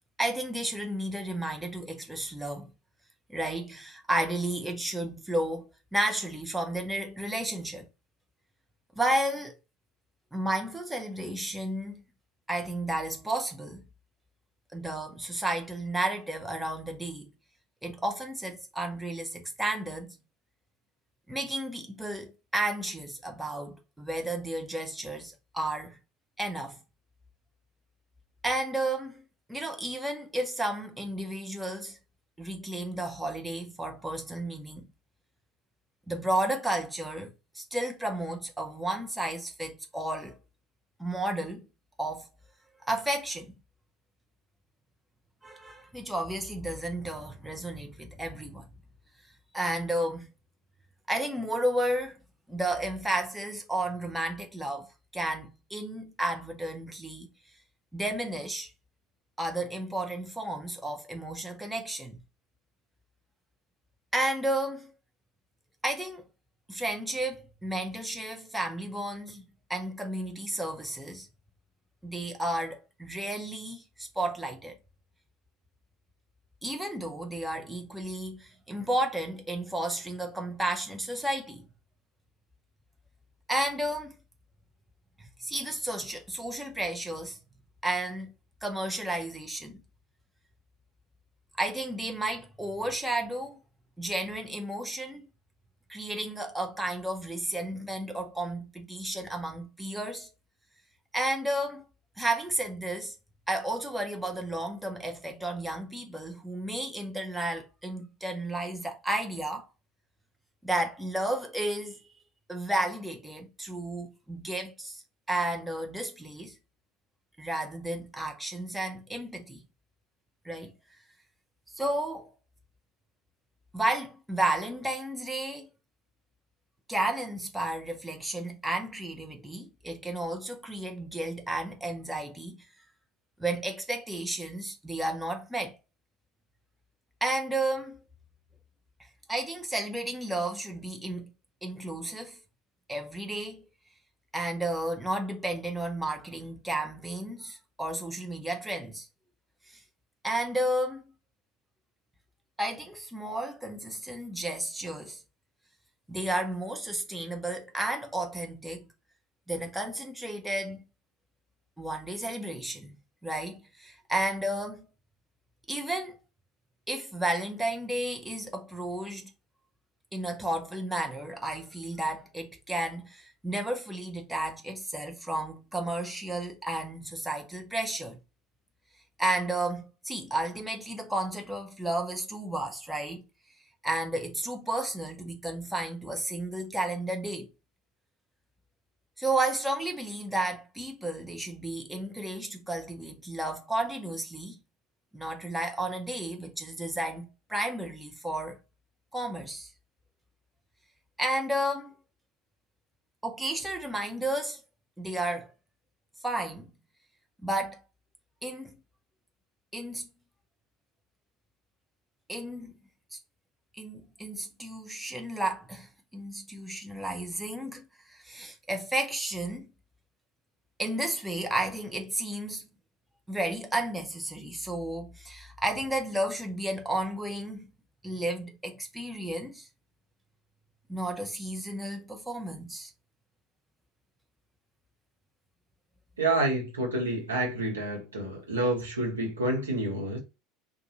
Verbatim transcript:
I think they shouldn't need a reminder to express love, right? Ideally, it should flow naturally from the re- relationship. While mindful celebration, I think that is possible. The societal narrative around the day, it often sets unrealistic standards, making people anxious about whether their gestures are enough. And, um, you know, even if some individuals reclaim the holiday for personal meaning, the broader culture still promotes a one size fits all model of affection, which obviously doesn't uh, resonate with everyone. And um, I think, moreover, the emphasis on romantic love can inadvertently diminish other important forms of emotional connection. And um, I think friendship, mentorship, family bonds, and community services, they are rarely spotlighted, even though they are equally important in fostering a compassionate society. And um, see the social, social pressures and commercialization. I think they might overshadow genuine emotion, creating a, a kind of resentment or competition among peers. And um, having said this, I also worry about the long term effect on young people who may internal, internalize the idea that love is validated through gifts and uh, displays rather than actions and empathy, right? So, while Valentine's Day can inspire reflection and creativity, it can also create guilt and anxiety when expectations they are not met. And um, I think celebrating love should be in, inclusive every day and uh, not dependent on marketing campaigns or social media trends. And um, I think small, consistent gestures they are more sustainable and authentic than a concentrated one day celebration, right? And um even if Valentine Day is approached in a thoughtful manner, I feel that it can never fully detach itself from commercial and societal pressure. And um, see, ultimately, the concept of love is too vast, right? And it's too personal to be confined to a single calendar date. So I strongly believe that people they should be encouraged to cultivate love continuously, not rely on a day which is designed primarily for commerce. And um, occasional reminders they are fine, but in in in in institution institutionalizing affection in this way, I think it seems very unnecessary. So I think that love should be an ongoing lived experience, not a seasonal performance. Yeah, I totally agree that uh, love should be continuous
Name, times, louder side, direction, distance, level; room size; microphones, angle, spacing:
voice 1, 0.2-2.7 3.3-7.9 8.9-9.6 10.3-12.0 12.5-13.8 14.7-17.3 17.8-20.2 21.3-26.0 26.4-26.8 28.4-29.2 29.5-32.0 32.4-34.9 36.1-40.4 41.0-41.7 42.0-42.3 42.9-43.6 45.4-48.7 49.5-50.3 51.1-52.2 52.5-57.3 57.9-58.7 59.4-62.2 64.1-64.9 65.8-66.2 66.7-71.3 72.0-74.7 76.6-81.7 83.5-84.2 85.2-87.4 87.8-88.3 88.6-89.8 91.6-93.6 94.0-95.2 95.9-100.3 101.1-101.8 102.2-103.1 103.5-109.7 110.6-112.0 112.5-116.5 117.4-119.6 120.4-120.7 121.7-122.3 123.7-125.7 126.9-132.7 133.4-135.8 137.2-138.0 139.3-141.3 141.6-142.4 142.9-143.6 144.3-149.1 149.7-149.8 150.2-151.0 152.6-155.2 156.1-158.9 159.5-160.8 161.8-162.9 163.2-164.8 165.7-166.2 166.9-169.3 170.1-178.2 179.2-183.2 183.8-187.5 189.2-194.6 195.1-198.6 199.1-199.7 201.2-201.9 203.2-204.6 205.0-205.5 206.2-206.7 207.4-207.8 208.4-208.7 209.7-210.1 212.3-212.7 213.1-213.2 213.7-219.7 220.8-222.7 223.3-227.7 228.0-229.7 230.9-232.9, right 1 dB, 5° right, 0.9 m, -32 dB
voice 2, 236.2-240.2, right 2 dB, 85° right, 1.1 m, -28 dB
2.6 x 2.6 x 4.0 m
figure-of-eight pair, 70°, 0 cm